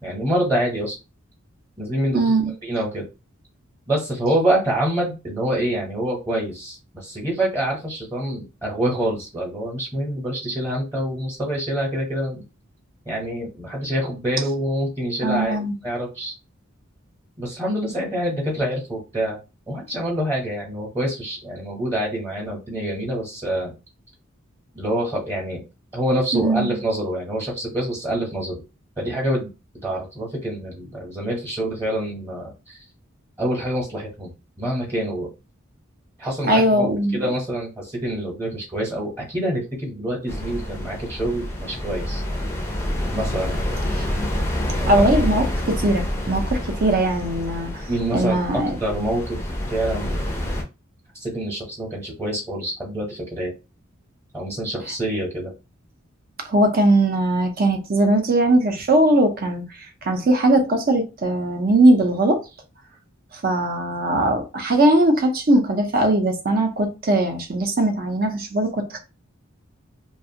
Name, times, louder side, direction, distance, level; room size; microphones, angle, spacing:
voice 1, 0.0-1.0 1.8-2.2 2.6-3.1 3.9-12.4 13.1-15.6 15.8-16.3 17.4-19.4 19.7-23.7 24.7-25.6 25.9-28.5 29.0-29.5 29.8-32.8 33.4-34.3 34.6-35.3 36.2-42.2 43.1-43.6 44.8-45.1 47.9-49.4 49.7-50.2 51.2-53.5 54.3-55.5, right 1 dB, 15° right, 0.9 m, -26 dB
voice 2, 2.1-2.5 15.2-15.7 26.3-26.8 36.5-37.2 43.9-44.1 44.9-47.8 48.1-48.8 56.5-59.7 60.0-62.4 63.4-69.0, right 1 dB, 45° right, 0.5 m, -20 dB
sound 1, 40.3-50.6, left 1 dB, 10° left, 0.5 m, -27 dB
2.4 x 2.3 x 2.7 m
head